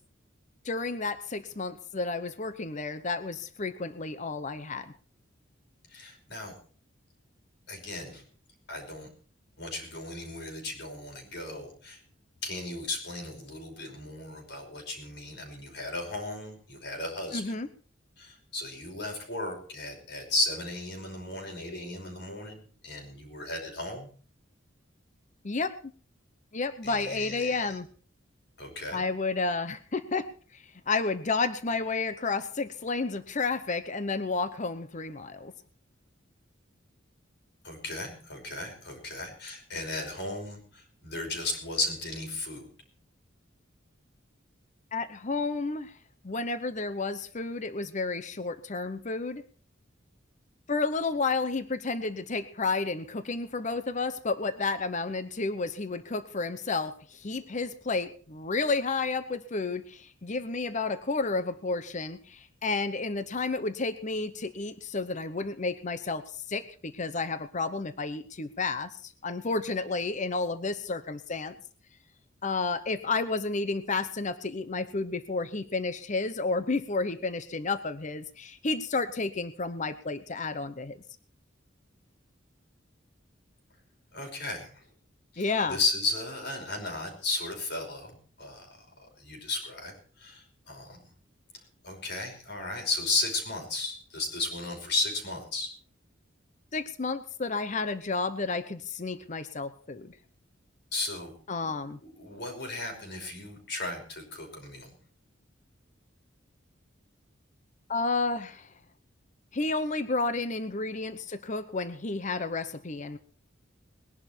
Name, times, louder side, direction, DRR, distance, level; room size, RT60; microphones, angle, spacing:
voice 1, 0.6-4.9 17.3-17.7 25.4-25.7 26.5-27.9 28.9-35.5 44.9-45.9 46.2-49.4 50.7-71.5 72.4-81.0 85.4-85.8 96.7-100.1 101.5-102.0 107.9-108.7 109.5-113.2, left 3 dB, 40° left, 12 dB, 0.8 m, -31 dB
voice 2, 5.9-6.5 7.7-8.2 8.7-9.1 9.6-12.0 12.4-17.6 18.2-22.6 22.8-24.1 26.8-27.7 28.6-29.0 37.6-42.7 84.1-84.8 85.3-88.9 89.2-91.0 91.8-95.7 100.9-101.3 101.6-104.9, left 2 dB, 60° left, 3 dB, 5.4 m, -35 dB
21.0 x 11.0 x 4.5 m, 0.41 s
head